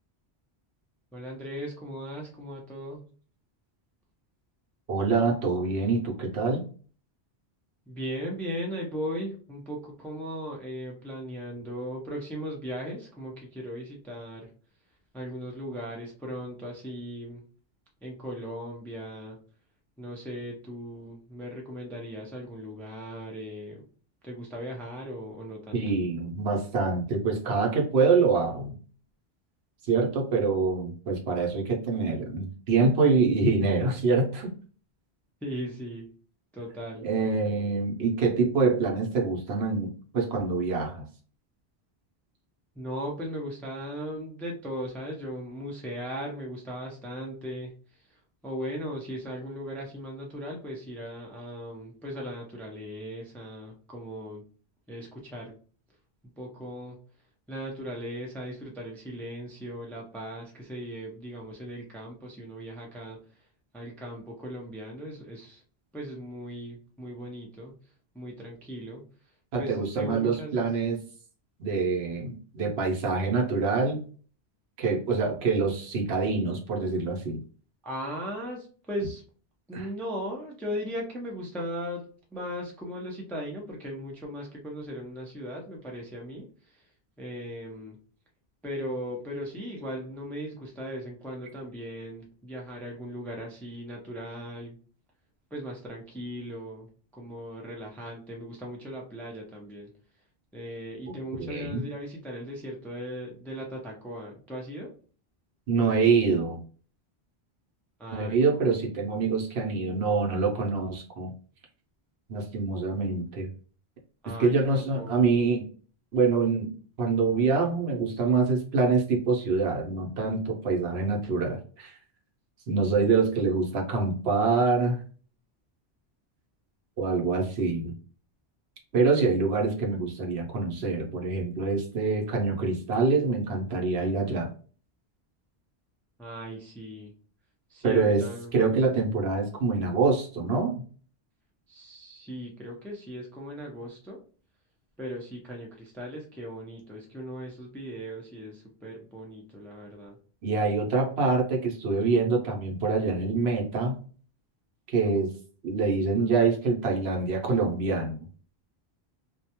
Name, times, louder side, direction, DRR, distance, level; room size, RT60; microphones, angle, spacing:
voice 1, 1.1-3.0 7.9-14.5 15.1-17.4 18.0-19.4 20.0-23.8 24.2-25.8 35.4-36.1 36.5-37.1 42.8-54.4 54.9-55.5 56.4-57.0 57.5-63.2 63.7-65.6 65.9-67.7 68.1-69.0 69.6-70.7 77.8-79.2 79.7-82.0 82.3-86.9 87.2-88.0 88.6-94.8 95.5-96.9 97.1-99.9 100.5-104.9 108.0-108.7 114.2-115.3 136.2-137.1 137.7-138.6 141.7-144.2 145.0-150.2, equal, ahead, -1 dB, 0.4 m, -38 dB
voice 2, 4.9-6.6 25.7-28.7 29.9-34.5 37.0-39.9 40.1-41.1 69.5-71.0 71.6-74.0 74.8-77.4 79.7-79.8 101.4-101.8 105.7-106.6 108.1-111.3 112.3-113.5 114.4-115.6 116.1-116.7 117.0-122.0 122.7-125.0 127.0-128.0 128.9-134.5 137.8-138.2 138.5-140.8 150.4-154.0 154.9-155.3 155.6-158.2, right 4 dB, 75° right, 0 dB, 0.9 m, -25 dB
2.3 x 2.1 x 2.8 m, 0.40 s
omnidirectional pair, 1.1 m